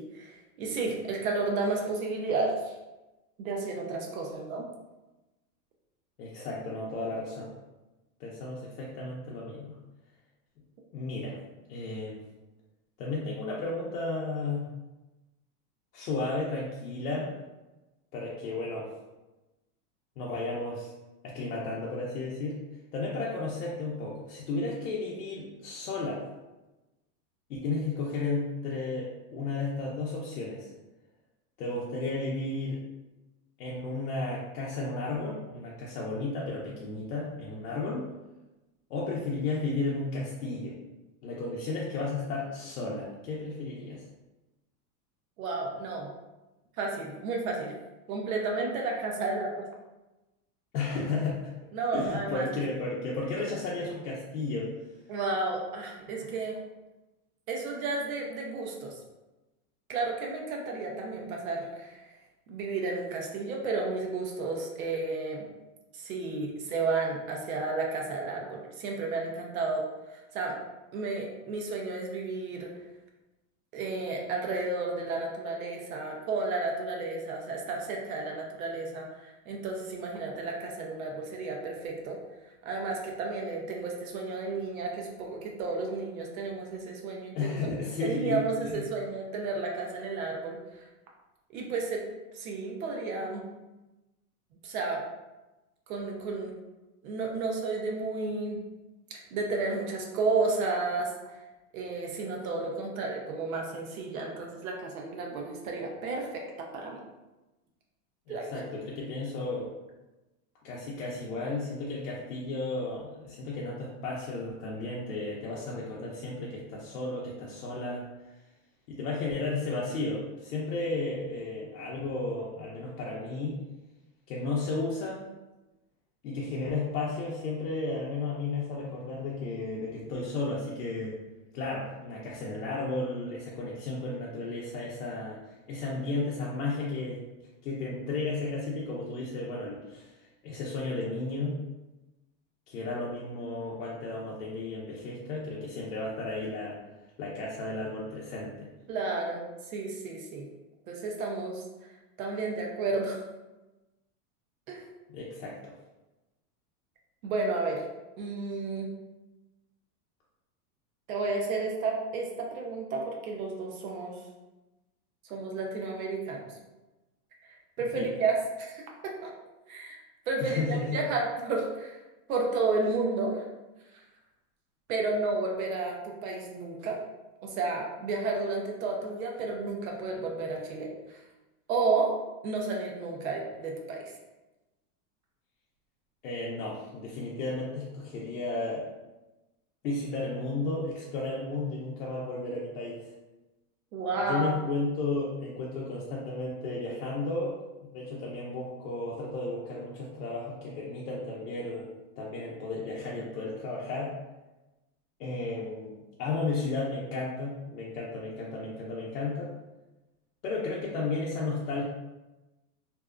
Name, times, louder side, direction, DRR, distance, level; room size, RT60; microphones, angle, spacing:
voice 1, 0.0-2.7 3.4-4.7 45.4-46.1 46.8-47.7 48.1-49.6 51.7-52.5 55.1-56.6 57.5-58.9 59.9-62.0 62.5-65.4 65.9-69.8 70.1-70.6 70.9-72.7 73.7-82.2 82.6-87.7 88.0-90.6 91.5-92.0 92.3-93.4 94.6-95.0 95.9-96.5 97.0-98.6 99.3-101.1 101.7-107.0 108.3-108.5 148.9-149.4 149.7-150.5 150.9-151.6 152.2-153.2 154.7-154.8 157.2-157.8 158.2-158.9 161.1-164.2 165.3-166.5 167.8-169.3 169.7-170.0 170.3-172.0 172.3-173.4 174.9-177.0 177.4-180.9 181.7-184.0 193.9-194.5, right 3 dB, 65° right, 0 dB, 0.7 m, -32 dB
voice 2, 6.2-7.5 8.2-9.7 10.9-11.4 11.7-12.2 13.0-14.6 15.9-17.3 18.1-18.9 20.2-20.9 21.2-22.6 22.9-26.2 27.5-30.7 31.6-32.8 33.6-38.1 38.9-40.8 41.2-44.0 50.7-51.5 51.9-54.7 87.3-88.8 108.3-109.7 110.6-118.0 118.9-123.6 124.3-125.2 126.2-131.2 131.5-135.4 135.7-137.2 137.6-140.1 140.4-141.6 142.7-146.8 147.2-148.6 155.1-155.7 167.8-168.1 170.4-171.0 186.2-188.9 189.8-193.1 194.3-197.6 197.9-201.9 202.2-204.2 205.2-209.5 210.4-211.8, left 3 dB, 75° left, -5 dB, 0.7 m, -33 dB
2.6 x 2.3 x 2.3 m, 1.1 s
supercardioid pair, 170°, 45 cm